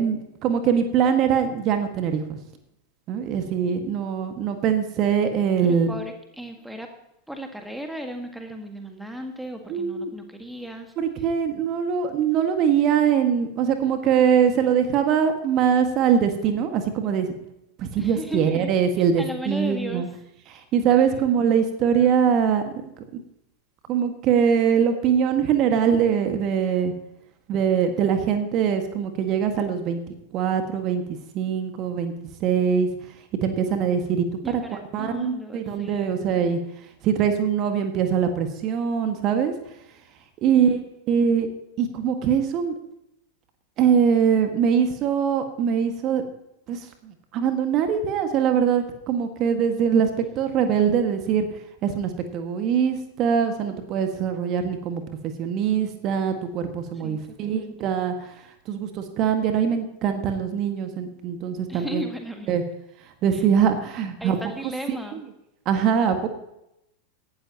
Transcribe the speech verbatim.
como que mi plan era ya no tener hijos, ¿no? Y así, no, no pensé el... Pobre, eh, ¿fuera por la carrera? ¿Era una carrera muy demandante o porque no, no querías? Porque no lo, no lo veía en... O sea, como que se lo dejaba más al destino, así como de, pues si Dios quiere, si el destino... A la mano de Dios. Y sabes, como la historia, como que la opinión general de, de, de, de la gente es como que llegas a los veinticuatro, veinticinco, veintiséis y te empiezan a decir, ¿y tú para, para cuándo? ¿Y dónde? Sí. O sea, y si traes un novio empieza la presión, ¿sabes? Y, y, y como que eso eh, me hizo, me hizo, pues, abandonar ideas, o sea, la verdad, como que desde el aspecto rebelde de decir, es un aspecto egoísta, o sea, no te puedes desarrollar ni como profesionista, tu cuerpo se modifica, tus gustos cambian. A mí me encantan los niños, entonces también bueno, eh, decía, ahí está el dilema. Sí? Ajá,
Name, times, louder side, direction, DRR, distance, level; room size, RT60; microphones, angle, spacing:
voice 1, 0.0-2.4 3.1-5.9 9.7-10.1 11.0-17.3 17.8-20.1 20.5-22.7 23.1-23.2 23.9-26.9 27.5-30.0 30.3-32.1 32.4-32.9 33.4-34.6 34.9-36.6 37.0-39.5 40.4-40.8 41.1-41.5 41.8-42.7 43.8-46.2 46.7-51.5 51.8-58.1 58.7-62.0 62.5-62.6 63.2-64.4 65.6-66.3, right 7 dB, 35° right, 6 dB, 1.8 m, -22 dB
voice 2, 5.6-6.9 7.3-10.9 18.0-18.7 19.2-20.1 21.2-21.3 34.4-36.1 40.5-40.7 56.9-57.7 61.7-62.5 63.3-63.4 64.2-65.2, equal, ahead, 4 dB, 1.7 m, -35 dB
18.0 x 12.5 x 3.0 m, 0.83 s
figure-of-eight pair, 90°, 0 cm